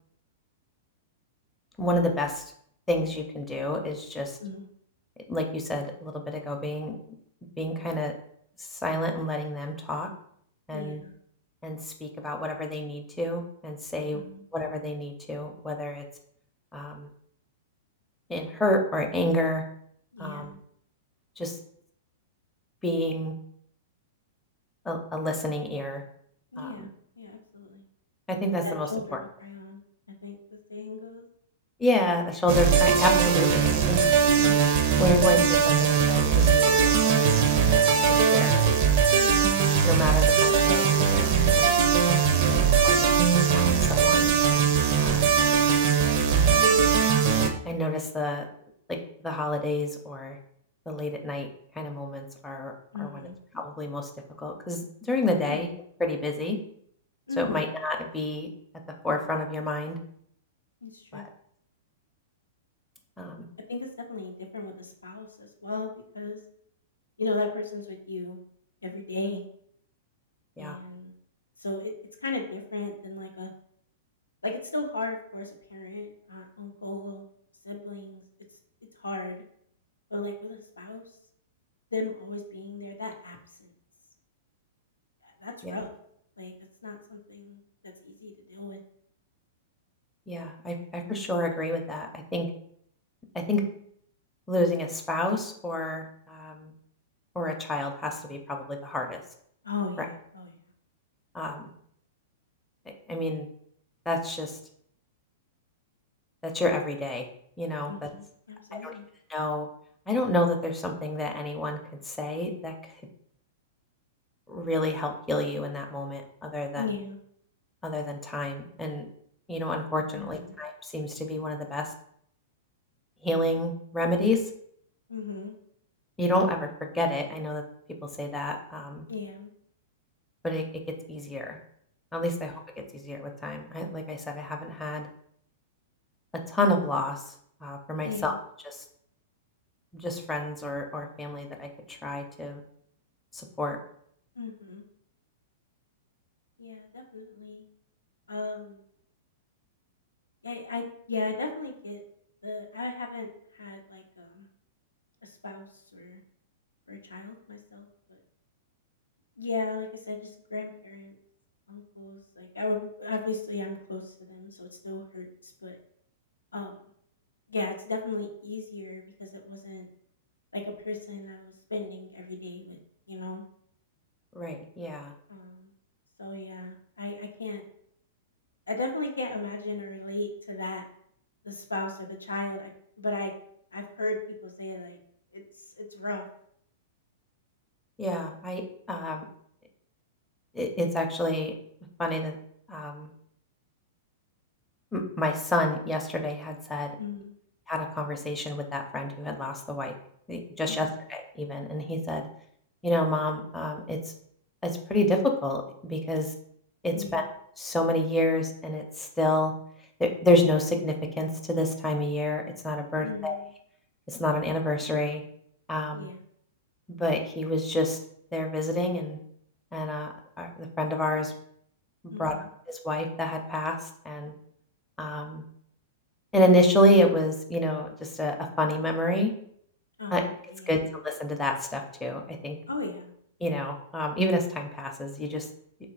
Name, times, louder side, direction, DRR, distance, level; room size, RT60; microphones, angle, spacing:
voice 1, 1.8-2.4 2.9-4.4 5.3-6.9 7.6-8.1 8.8-10.1 10.7-11.0 11.6-14.2 14.5-16.0 16.7-17.1 18.3-19.6 20.2-20.5 21.4-21.5 22.8-23.3 24.9-26.0 26.6-26.9 28.3-28.9 31.8-34.0 35.0-37.5 38.1-38.6 39.8-41.6 41.9-42.2 42.4-44.3 45.0-45.3 47.6-48.4 48.9-50.4 50.9-51.5 51.8-52.7 53.0-53.3 53.5-54.1 54.4-55.7 56.0-56.6 57.4-58.5 59.0-60.0 61.1-61.2 63.2-63.4 70.6-70.8 85.6-85.7 90.3-92.5 93.5-93.6 94.5-96.7 97.3-99.2 101.3-101.6 103.1-103.5 104.1-104.5 106.4-107.2 107.6-108.1 108.7-108.9 109.3-109.7 110.1-111.8 112.1-112.7 114.5-116.9 117.8-119.1 119.5-121.8 123.2-124.4 126.2-126.7 126.9-127.6 128.2-129.0 130.4-130.6 131.1-131.6 132.1-132.5 132.9-135.1 136.5-137.2 137.6-138.3 138.7-138.8 140.0-142.6 143.6-143.8 174.3-175.1 188.0-188.6 188.9-189.2 190.5-191.5 192.0-192.4 192.7-193.1 194.9-196.9 197.7-199.9 200.3-202.3 202.8-204.0 204.6-206.3 206.8-207.2 207.6-209.5 210.0-213.4 214.1-215.2 215.7-216.1 216.9-218.0 218.3-219.2 219.7-220.1 220.4-221.3 222.0-222.4 222.7-223.8 224.0-224.3 225.0-225.4 226.3-229.3 230.1-230.2 230.7-232.5 233.4-235.5, left 1 dB, 10° left, 1 dB, 0.7 m, -28 dB
voice 2, 10.7-11.1 14.1-14.4 20.1-20.6 26.5-26.9 27.2-27.8 28.6-31.3 34.2-34.6 39.1-39.5 46.5-46.9 52.9-53.4 55.5-55.7 57.3-57.7 60.8-61.3 63.7-66.4 67.2-68.4 68.8-69.4 70.6-71.1 71.6-71.9 72.2-73.5 74.4-77.2 77.6-78.2 79.0-79.4 80.1-81.0 81.9-83.7 85.2-85.9 86.4-88.8 91.0-91.1 99.6-100.6 107.9-109.0 116.7-117.2 120.1-120.6 125.1-125.5 129.1-129.5 132.2-132.3 138.0-138.4 144.4-144.8 146.6-147.7 148.3-148.8 150.4-152.0 152.4-153.3 153.5-154.5 155.2-156.2 156.9-158.2 159.4-161.2 161.7-165.8 166.5-166.8 167.5-169.9 170.5-172.8 173.1-173.4 175.3-175.7 176.2-177.6 178.7-180.8 181.4-182.7 183.0-183.3 183.7-185.0 185.3-185.4 185.8-186.2 197.0-197.3 200.7-200.9 206.9-207.3 213.0-213.5 215.9-216.2 222.1-222.5 230.0-230.9 232.7-233.1, left 3 dB, 90° left, 3 dB, 0.6 m, -36 dB
sound 1, 32.5-47.5, right 7 dB, 50° right, 0.6 m, -21 dB
3.2 x 2.7 x 4.0 m, 0.66 s
hypercardioid pair, 105°, 0 cm